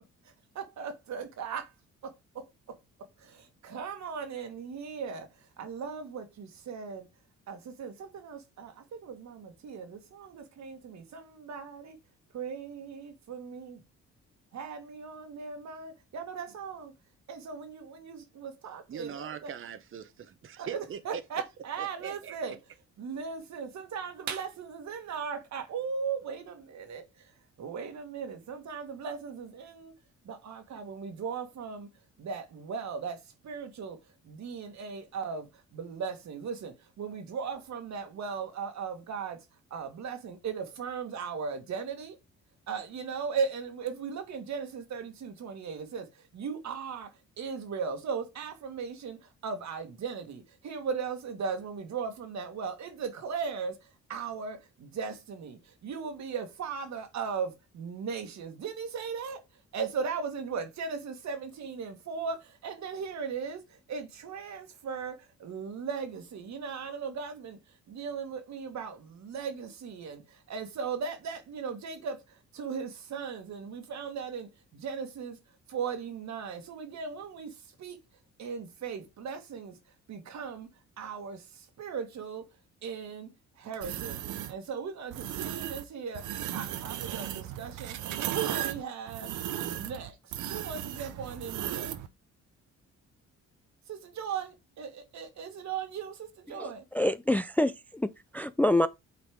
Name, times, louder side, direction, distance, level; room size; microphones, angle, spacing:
voice 1, 0.2-1.7 2.0-2.7 3.2-7.1 7.5-12.0 12.3-13.8 14.5-16.9 17.3-19.5 20.6-22.6 23.0-27.3 27.6-30.0 30.2-31.9 32.2-34.0 34.2-39.4 39.7-42.2 42.7-59.4 59.7-75.4 75.7-78.0 78.4-79.8 80.1-80.7 81.0-82.5 82.8-83.3 83.6-84.2 84.5-88.0 88.3-91.9 93.9-96.8, right 6 dB, 65° right, 1.7 m, -38 dB
voice 2, 18.9-21.2 21.8-22.6, right 8 dB, 45° right, 0.9 m, -41 dB
sound 1, 83.8-84.5 85.1-85.8 86.1-92.1, right 12 dB, 85° right, 0.8 m, -36 dB
voice 3, 96.6-98.9, left 1 dB, 5° left, 0.4 m, -27 dB
8.1 x 4.2 x 3.5 m
cardioid pair, 90°, 30 cm